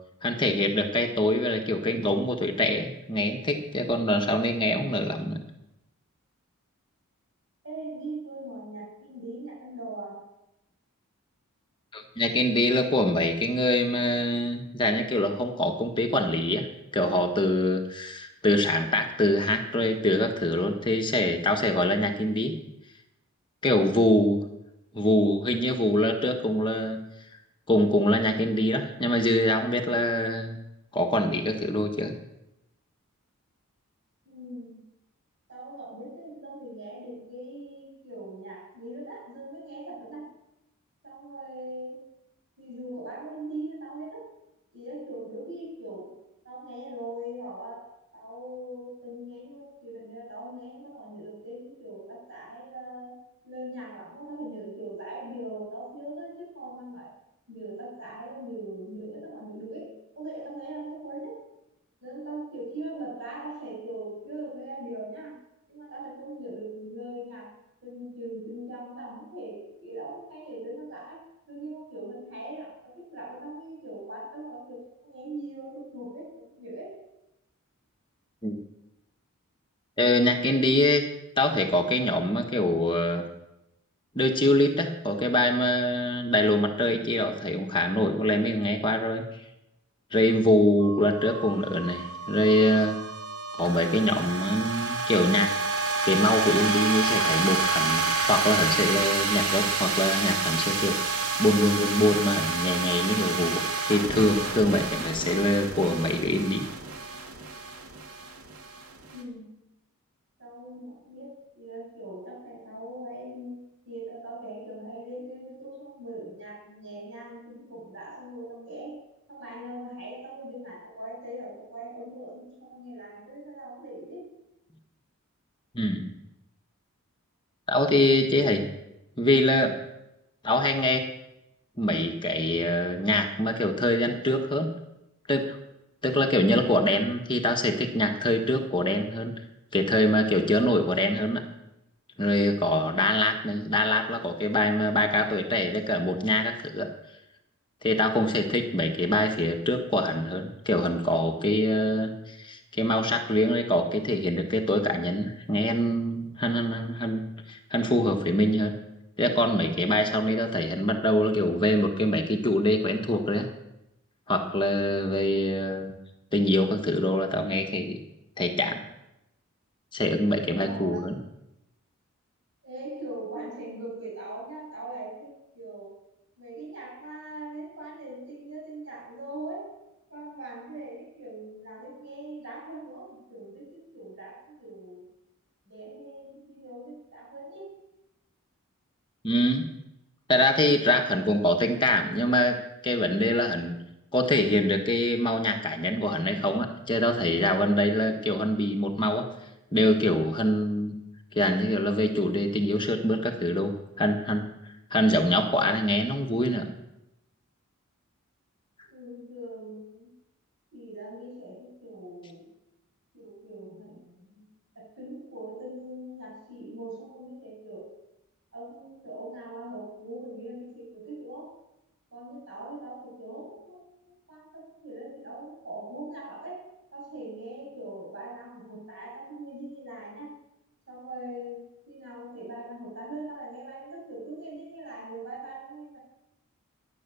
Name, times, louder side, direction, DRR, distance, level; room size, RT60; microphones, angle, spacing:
voice 1, 0.2-5.4 11.9-16.7 16.9-22.5 23.6-24.4 24.9-27.0 27.7-30.6 30.9-32.1 78.4-78.6 80.0-81.0 81.4-83.2 84.1-89.2 90.1-93.0 93.6-95.5 96.0-103.6 103.9-106.6 125.7-126.1 127.7-128.6 129.2-129.7 130.4-131.0 131.8-134.7 135.3-135.6 136.0-139.3 139.7-141.4 142.2-146.9 147.8-157.2 157.5-158.7 159.2-163.5 164.3-165.9 166.3-168.0 168.4-168.8 169.9-171.1 189.2-189.7 190.3-192.5 192.8-193.8 194.1-199.2 199.7-200.9 201.3-204.5 204.9-206.7, left 1 dB, 20° left, 5 dB, 1.3 m, -24 dB
voice 2, 7.6-10.3 34.3-34.9 35.5-40.3 41.0-42.1 42.6-44.3 44.7-46.2 46.4-57.2 57.5-61.5 62.0-65.4 65.7-77.0 109.0-109.7 110.4-113.6 113.9-119.0 119.3-124.3 170.5-171.1 172.6-176.0 176.4-179.8 180.1-185.1 185.7-187.8 208.9-210.1 210.7-212.5 213.1-214.5 214.7-217.9 218.5-221.6 222.1-223.9 224.3-230.3 230.9-236.0, right 1 dB, 55° right, -1 dB, 7.6 m, -41 dB
sound 1, 90.8-109.1, right 4 dB, 90° right, 2.6 m, -29 dB
16.5 x 11.5 x 6.8 m, 0.89 s
head